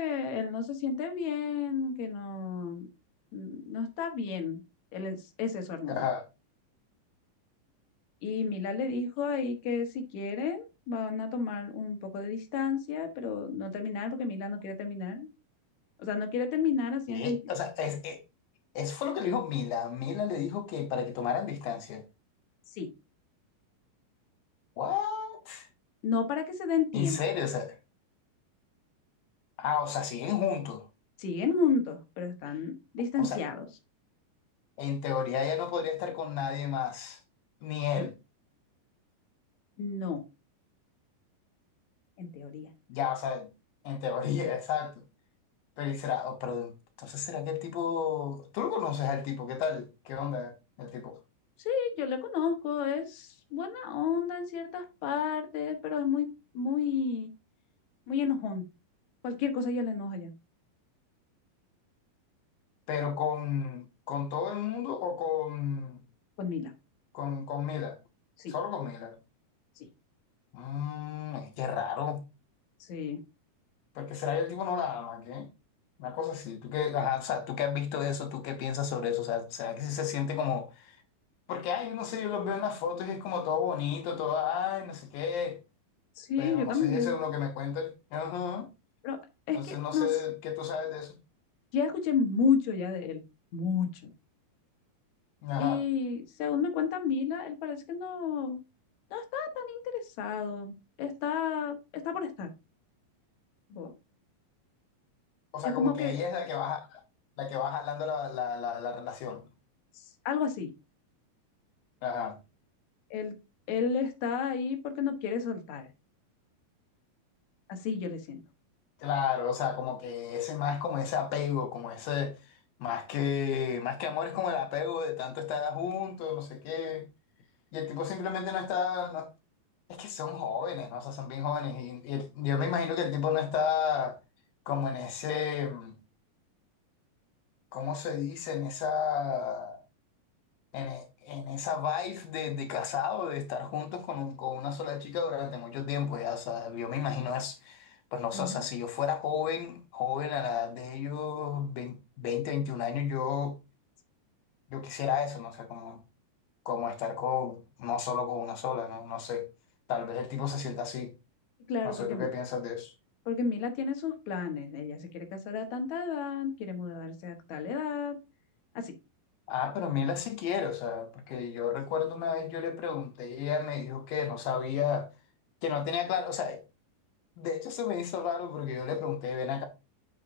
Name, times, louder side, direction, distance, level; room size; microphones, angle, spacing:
voice 1, 0.0-2.9 3.3-4.6 4.9-6.1 8.2-15.3 16.0-17.4 22.8-22.9 26.0-27.2 31.2-33.7 38.0-38.1 39.8-40.2 42.2-42.7 51.7-56.3 56.5-57.3 58.1-58.6 59.2-60.3 66.4-66.7 68.4-68.5 72.8-73.2 86.2-87.2 89.0-89.2 89.5-90.1 91.7-93.2 93.5-94.1 95.6-98.6 99.1-100.7 101.0-102.5 103.7-103.9 105.6-106.2 110.0-110.7 113.1-113.4 113.7-115.9 117.7-118.4 148.3-148.6 161.7-162.3 163.3-168.2 168.8-168.9, left 6 dB, 65° left, 2.2 m, -31 dB
voice 2, 5.9-6.3 17.1-18.2 18.8-22.0 24.8-25.7 26.9-27.8 29.6-30.8 33.2-33.4 34.8-37.2 37.6-38.1 42.9-43.5 43.8-45.0 45.8-46.7 47.0-51.2 62.9-66.0 67.1-68.0 68.5-69.2 70.5-72.2 74.0-75.5 76.0-81.0 81.5-85.6 86.4-88.7 89.6-91.2 95.4-95.8 105.5-107.0 107.4-109.4 112.0-112.4 119.0-122.3 122.8-127.1 127.7-129.3 129.9-134.2 134.7-135.9 137.7-139.8 140.7-153.5 154.7-156.0 156.7-159.5 159.9-161.1 161.8-162.9 169.5-175.1 175.6-176.6 177.4-179.7, left 8 dB, 80° left, 2.7 m, -32 dB
8.0 x 6.2 x 2.6 m
omnidirectional pair, 4.1 m